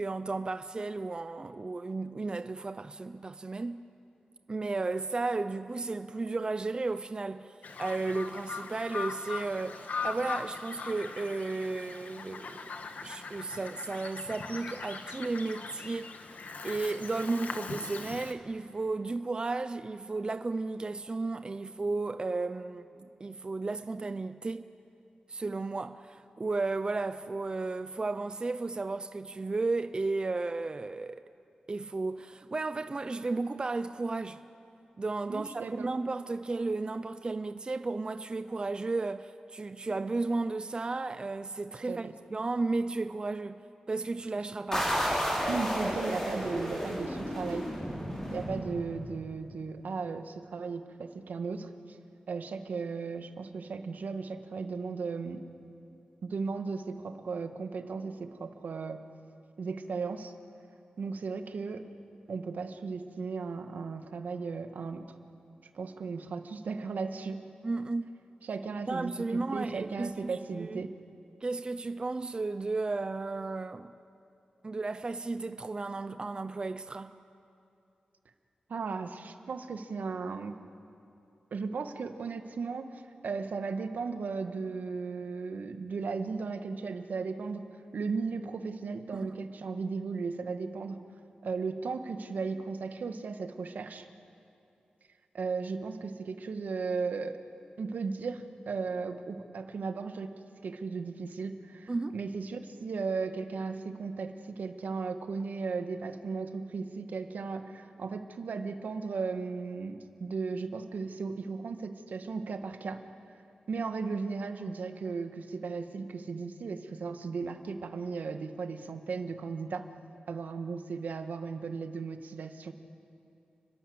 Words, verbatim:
en temps partiel ou, en, ou une, une à deux fois par, se, par semaine. Mais euh, ça, euh, du coup, c'est le plus dur à gérer au final. Euh, le principal, c'est... Euh, ah voilà, je pense que euh, je, ça, ça s'applique à tous les métiers. Et dans le monde professionnel, il faut du courage, il faut de la communication et il faut, euh, il faut de la spontanéité, selon moi. Où euh, voilà, faut, euh, faut avancer, faut savoir ce que tu veux et... Euh, Et faut... Ouais, en fait, moi, je vais beaucoup parler de courage. Dans, dans ça, pour n'importe quel, n'importe quel métier, pour moi, tu es courageux, tu, tu as besoin de ça, euh, c'est très ouais. fatigant, mais tu es courageux, parce que tu lâcheras pas. Il n'y a pas de, de, de, de ah, euh, ce travail est plus facile qu'un autre. Euh, chaque, euh, je pense que chaque job et chaque travail demande, euh, demande ses propres compétences et ses propres euh, expériences. Donc c'est vrai qu'on ne peut pas sous-estimer un, un travail à un autre. Je pense qu'on sera tous d'accord là-dessus. Mm-hmm. Chacun a ses non, difficultés, ouais. chacun a ses facilités. Qu'est-ce que tu penses de, euh, de la facilité de trouver un, un emploi extra? Ah, je pense que c'est un... Je pense que honnêtement, euh, ça va dépendre de, de la ville dans laquelle tu habites. Ça va dépendre le milieu professionnel dans lequel tu as envie d'évoluer. Ça va dépendre euh, le temps que tu vas y consacrer aussi à cette recherche. Euh, je pense que c'est quelque chose, euh, on peut dire, euh, à prime abord, je dirais que c'est quelque chose de difficile. Mm-hmm. Mais c'est sûr, si euh, quelqu'un a ses contacts, si quelqu'un euh, connaît euh, des patrons d'entreprise, si quelqu'un... En fait, tout va dépendre euh, de... Je pense qu'il faut prendre cette situation au cas par cas. Mais en règle générale, je dirais que, que c'est pas facile, que c'est difficile, parce qu'il faut savoir se démarquer parmi euh, des fois des centaines de candidats, avoir un bon C V, avoir une bonne lettre de motivation.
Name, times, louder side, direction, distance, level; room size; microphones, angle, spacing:
voice 1, 0.0-3.9 4.5-7.5 7.8-12.6 13.0-16.2 16.6-24.7 25.3-31.2 31.7-34.4 35.0-43.6 43.9-45.0 67.6-68.1 68.9-70.8 71.4-73.9 74.6-77.2 89.1-89.4 101.9-102.1, right 3 dB, 30° right, 0.6 m, -34 dB
Bird vocalization bird call bird song, 7.6-18.3, left 4 dB, 70° left, 1.6 m, -40 dB
voice 2, 35.3-35.9 41.9-42.1 45.5-47.7 48.3-52.0 52.3-55.4 56.2-59.0 59.6-60.3 61.0-61.9 62.3-65.0 65.7-67.4 68.4-70.9 78.7-80.6 81.5-87.6 87.9-91.0 91.4-94.1 95.3-97.4 97.8-100.3 100.6-113.0 113.7-119.8 120.3-122.7, right 4 dB, 80° right, 1.5 m, -36 dB
sound 1, 44.7-49.2, equal, 20° left, 5.6 m, -32 dB
29.5 x 21.0 x 7.9 m
wide cardioid pair, 115°, 3 cm